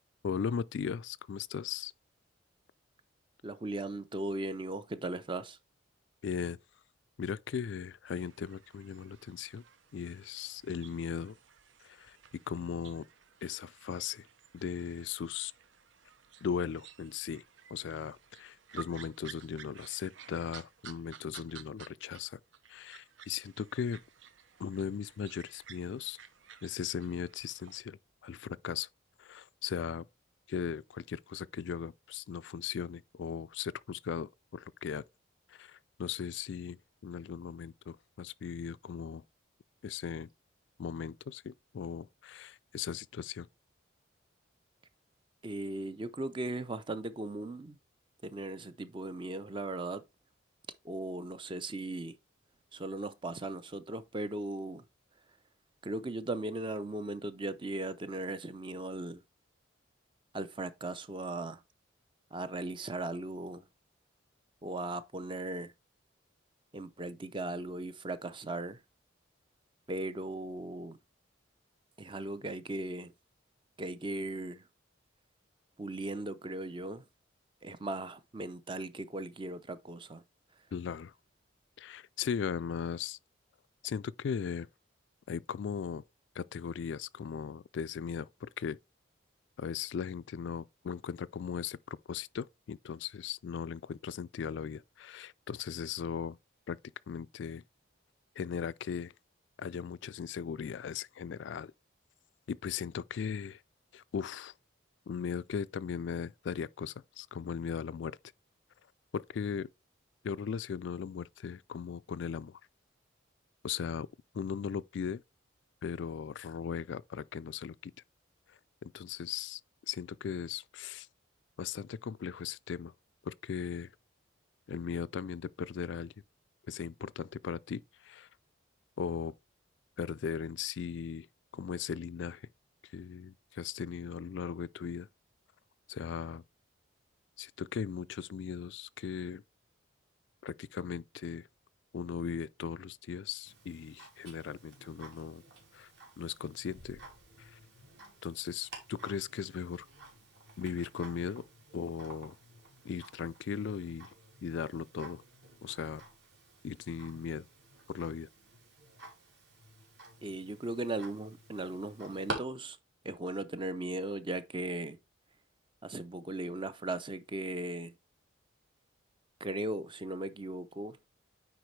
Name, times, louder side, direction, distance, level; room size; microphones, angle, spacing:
voice 1, 0.2-1.9 6.2-6.6 7.2-9.6 9.9-11.4 11.8-12.2 12.5-13.1 13.4-14.3 14.5-15.5 16.4-17.4 17.7-22.4 22.7-24.0 24.6-26.2 26.6-28.9 29.2-30.1 30.5-35.0 35.5-36.8 37.0-39.2 39.8-40.3 40.8-43.5 80.7-81.1 81.8-83.2 83.8-84.7 85.3-86.0 86.4-88.8 89.6-96.4 96.7-96.8 97.1-97.6 98.4-99.1 99.6-101.7 102.5-103.6 103.9-104.5 105.1-108.2 109.1-109.7 110.2-112.6 113.6-114.1 114.3-115.2 115.8-117.9 118.5-119.6 119.9-121.1 121.6-122.9 123.2-123.9 124.7-126.1 126.7-128.3 129.0-129.3 130.0-131.3 131.5-132.5 132.8-135.1 135.9-136.4 137.4-139.4 140.4-141.5 141.9-145.4 145.7-145.9 146.2-147.0 147.4-147.6 148.2-149.9 150.6-151.4 151.7-152.4 152.8-154.1 154.4-155.2 155.6-156.0 156.6-157.5 157.9-158.3, left 7 dB, 65° left, 0.3 m, -38 dB
voice 2, 3.4-5.6 45.4-47.8 48.2-50.0 50.8-52.2 52.7-54.8 55.8-59.2 60.3-61.6 62.3-63.6 64.6-65.7 66.7-68.8 69.9-71.0 72.0-73.1 73.8-74.6 75.8-77.0 77.6-80.2 160.2-162.8 163.0-165.0 165.8-167.9 169.4-171.0, right 2 dB, 25° right, 0.5 m, -38 dB
sound 1, 8.0-22.2 22.5-27.8, right 7 dB, 75° right, 0.7 m, -54 dB
Tick-tock, 143.5-162.3, right 2 dB, 60° right, 3.0 m, -50 dB
9.4 x 4.0 x 3.2 m
head